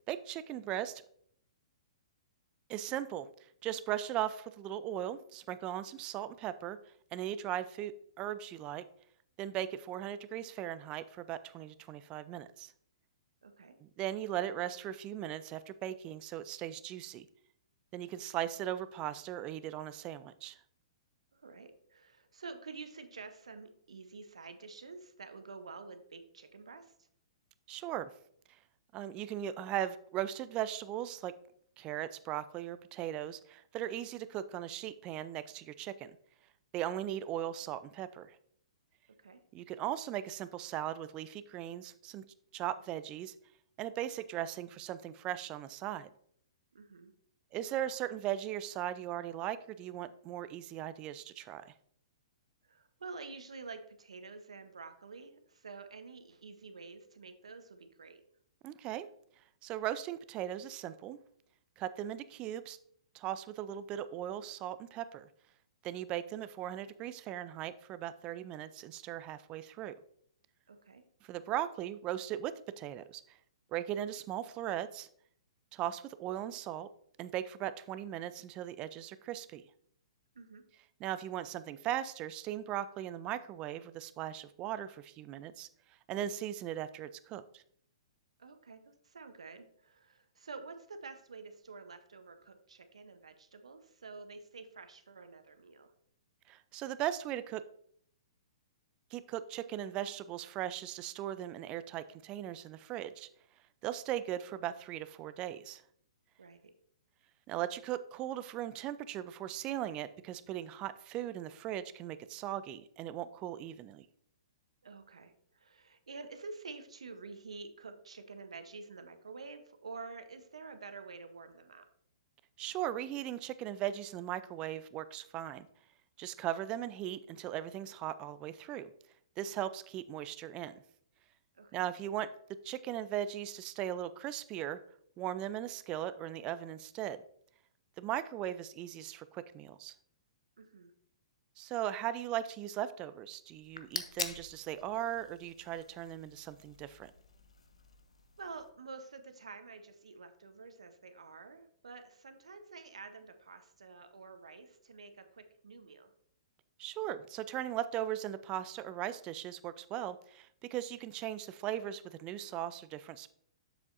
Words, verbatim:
Baked chicken breast is simple. Just brush it off with a little oil, sprinkle on some salt and pepper, and any dried food herbs you like. Then bake at four hundred degrees Fahrenheit for about twenty to twenty-five minutes. Okay. Then you let it rest for a few minutes after baking so it stays juicy. Then you can slice it over pasta or eat it on a sandwich. All right. So, could you suggest some easy side dishes that would go well with baked chicken breast? Sure. Um, you can u- have roasted vegetables like carrots, broccoli, or potatoes that are easy to cook on a sheet pan next to your chicken. They only need oil, salt, and pepper. Okay. You can also make a simple salad with leafy greens, some ch- chopped veggies, and a basic dressing for something fresh on the side. Hmm. Is there a certain veggie or side you already like, or do you want more easy ideas to try? Well, I usually like potatoes and broccoli, so any easy ways to make those would be great. Okay, so roasting potatoes is simple. Cut them into cubes, toss with a little bit of oil, salt, and pepper. Then you bake them at four hundred degrees Fahrenheit for about thirty minutes and stir halfway through. Okay. For the broccoli, roast it with the potatoes. Break it into small florets, toss with oil and salt, and bake for about twenty minutes until the edges are crispy. Hmm. Now, if you want something faster, steam broccoli in the microwave with a splash of water for a few minutes, and then season it after it's cooked. Okay, those sound good. So, what's the best way to store leftover cooked chicken and vegetables so they stay fresh for another meal? So the best way to cook keep cooked chicken and vegetables fresh is to store them in airtight containers in the fridge. They'll stay good for about three to four days. Right. Now let your cook cool to room temperature before sealing it because putting hot food in the fridge can make it soggy and it won't cool evenly. Okay. And is it safe to reheat cooked chicken and veggies in the microwave, or is there a better way to warm them up? Sure, reheating chicken and veggies in the microwave works fine. Just cover them and heat until everything's hot all the way through. This helps keep moisture in. Now, Okay. if you want the chicken and veggies to stay a little crispier, warm them in a skillet or in the oven instead. The microwave is easiest for quick meals. Hmm. So, how do you like to use leftovers? Do you eat them just as they are, or do you try to turn them into something different? Well, most of the time I just eat leftovers as they are, but sometimes I add them to pasta or rice to make a quick new meal. Sure. So, turning leftovers into pasta or rice dishes works well because you can change the flavors with a new sauce or different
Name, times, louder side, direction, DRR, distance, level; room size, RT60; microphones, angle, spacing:
voice 1, 0.1-1.0 2.7-3.3 3.6-6.8 7.1-8.8 9.4-12.7 13.8-17.3 17.9-20.6 27.7-28.1 28.9-31.3 31.8-36.1 36.7-38.4 39.5-42.2 42.5-43.3 43.8-46.1 47.5-51.7 58.6-59.1 59.6-61.2 61.8-62.8 63.1-65.3 65.8-69.9 71.2-73.4 73.7-75.1 75.7-76.9 77.2-79.6 81.0-85.7 86.1-87.6 96.5-97.6 99.1-103.3 103.8-105.8 107.5-114.1 122.6-125.7 126.2-128.9 129.4-130.8 131.7-134.8 135.2-137.2 138.0-139.9 141.6-147.1 156.8-163.3, right 12 dB, 30° right, 14 dB, 0.4 m, -38 dB
voice 2, 13.4-13.7 21.3-27.1 39.2-39.4 46.7-47.1 52.6-58.2 70.7-71.0 80.3-80.6 88.4-95.9 106.4-106.7 114.8-121.9 131.5-131.9 140.6-140.9 148.4-156.1, right 4 dB, 85° right, 9 dB, 0.8 m, -49 dB
Soda Opening, 143.5-148.7, left 4 dB, 90° left, 0.6 m, -45 dB
7.1 x 7.0 x 2.6 m, 0.66 s
hypercardioid pair, 125°, 3 cm